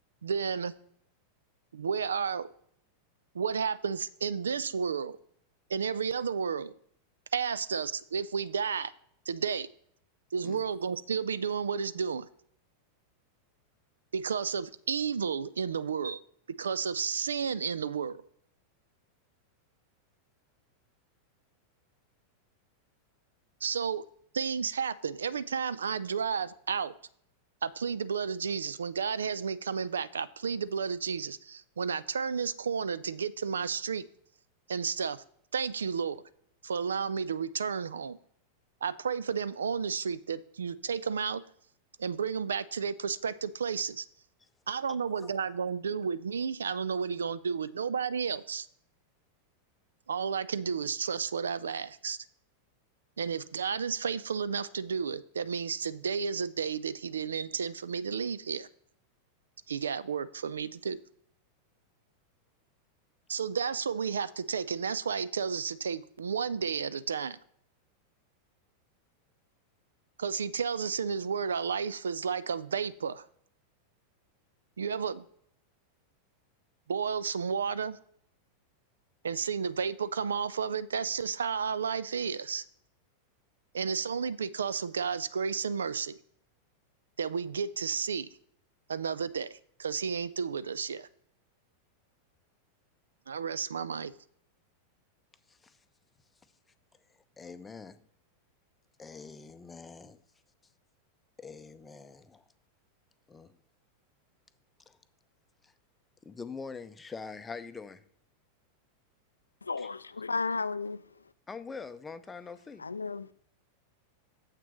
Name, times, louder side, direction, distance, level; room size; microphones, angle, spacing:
voice 1, 0.2-0.7 1.7-2.5 3.3-5.2 5.7-6.7 7.3-8.9 9.3-9.7 10.3-12.3 14.1-16.2 16.6-18.2 23.6-24.0 24.3-26.9 27.6-34.1 34.7-35.2 35.5-36.2 36.6-38.2 38.8-41.4 42.0-44.1 44.7-48.7 50.1-52.2 53.2-58.7 59.7-61.0 63.3-67.4 70.2-73.2 74.8-75.3 76.9-78.0 79.2-82.6 83.7-86.2 87.2-88.3 88.9-91.1 93.3-94.1, right 6 dB, 70° right, 0.4 m, -32 dB
voice 2, 97.4-98.0 99.0-100.2 101.4-102.4 103.3-103.6 104.9-105.0 105.6-105.7 106.2-108.0 109.8-109.9 111.5-112.9, left 5 dB, 15° left, 0.6 m, -44 dB
voice 3, 109.6-111.0 112.8-113.3, left 4 dB, 75° left, 0.3 m, -33 dB
9.0 x 7.6 x 3.1 m
figure-of-eight pair, 90°, 0 cm